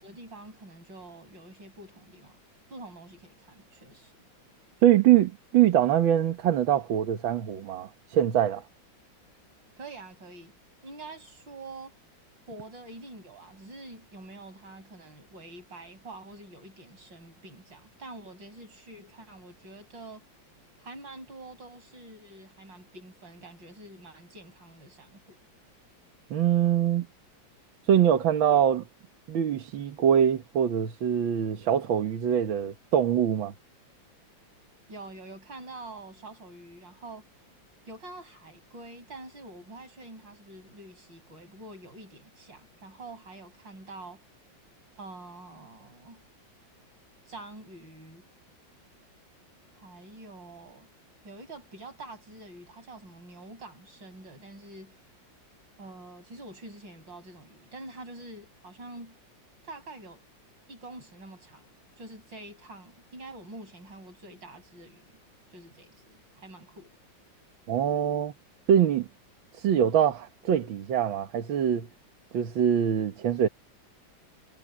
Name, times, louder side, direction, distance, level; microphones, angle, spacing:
voice 1, 0.0-2.4 2.7-4.2 9.8-10.6 10.8-12.0 12.5-20.2 20.8-25.4 34.9-37.3 37.9-44.2 45.0-46.2 47.3-48.3 49.8-50.9 51.2-55.0 55.8-59.2 59.6-60.2 60.7-61.7 62.0-65.1 65.5-67.0, right 2 dB, 70° right, 6.7 m, -46 dB
voice 2, 4.8-8.6 26.3-27.1 27.9-28.8 29.3-33.5 67.7-68.3 68.7-69.1 69.6-71.9 72.3-73.5, right 9 dB, 85° right, 2.0 m, -23 dB
omnidirectional pair, 2.1 m